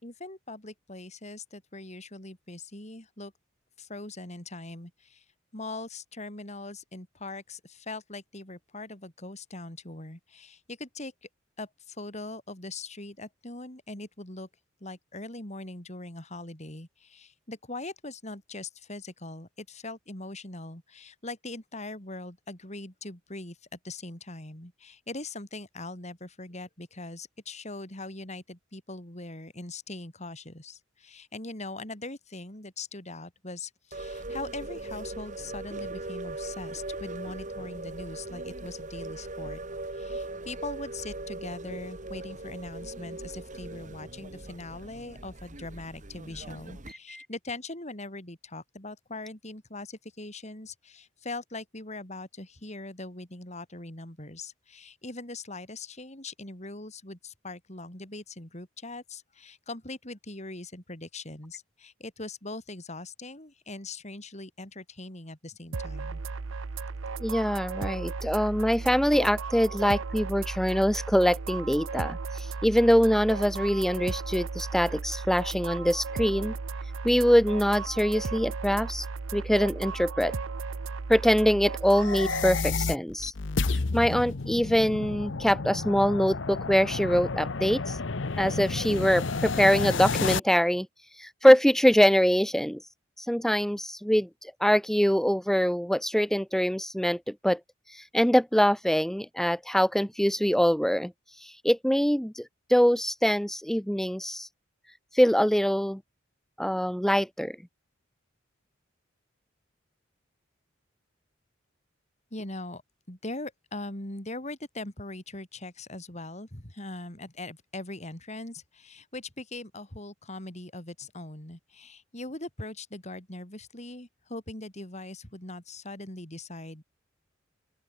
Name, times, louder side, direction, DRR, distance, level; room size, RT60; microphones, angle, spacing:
voice 1, 0.0-3.3 3.8-5.2 5.5-11.3 11.6-14.5 14.8-23.6 23.8-39.6 39.9-66.2 112.3-112.8 113.1-126.8, left 2 dB, 35° left, 4.8 m, -41 dB
sound 1, 33.9-46.9, right 2 dB, 40° right, 2.3 m, -39 dB
voice 2, 46.9-47.3 67.2-76.5 77.0-79.1 79.3-80.3 81.1-83.3 83.9-88.0 88.4-90.9 91.1-92.8 93.2-97.6 97.9-104.5 105.1-106.0 106.6-107.6, equal, ahead, 0.8 m, -24 dB
sound 2, 65.7-82.4, right 4 dB, 85° right, 0.7 m, -35 dB
sound 3, 81.9-90.4, left 4 dB, 70° left, 0.9 m, -31 dB
open air
head